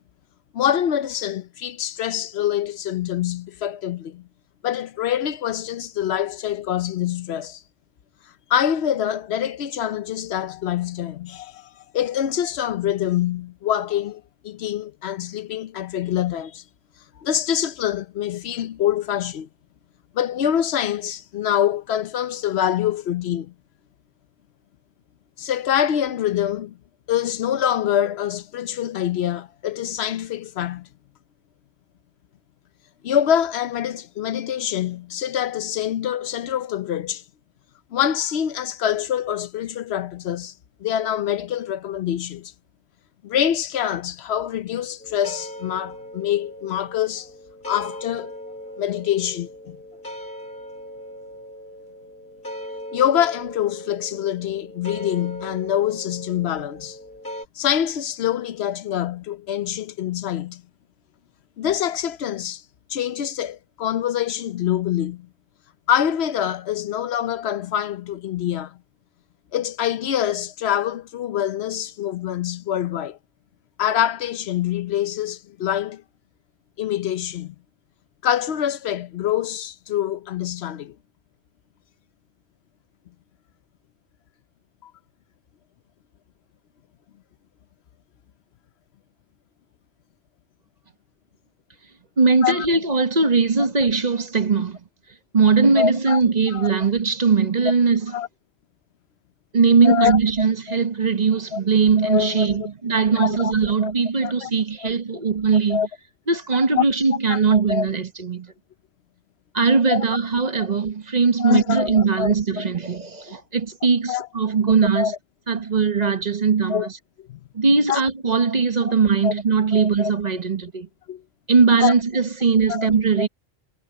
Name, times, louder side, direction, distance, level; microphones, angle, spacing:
voice 1, 0.5-4.2 4.6-7.6 8.5-16.6 17.2-19.5 20.1-23.5 25.4-26.8 27.1-30.9 33.0-37.2 37.9-40.5 40.8-42.5 43.2-47.3 47.7-48.4 48.8-49.8 52.9-57.0 57.6-60.6 61.6-62.6 62.9-65.3 65.9-68.8 69.5-73.2 73.8-76.0 76.8-77.5 78.2-81.0 84.8-84.9 92.4-92.7 95.8-96.2 96.5-96.7 98.1-98.3 99.8-100.2 100.7-100.8 101.5-101.6 102.0-102.7 103.2-103.5 103.8-103.9 104.2-104.5 104.8-104.9 105.7-105.9 106.7-106.9 107.3-107.9 109.9-110.0 111.4-112.7 114.1-114.3 114.9-115.2 116.0-116.1 116.7-116.9 117.2-117.4 117.9-118.0 119.2-119.3 119.7-120.1 121.1-121.2 121.8-121.9 122.7-122.9 123.2-123.3, left 10 dB, 80° left, 0.9 m, -25 dB
sound 1, 45.0-57.4, equal, 60° left, 5.2 m, -38 dB
voice 2, 92.2-94.8 95.3-98.0 99.5-105.9 106.3-108.5 109.5-115.1 115.5-116.9 117.5-120.9 121.5-123.3, right 5 dB, 40° right, 1.2 m, -20 dB
omnidirectional pair, 1.1 m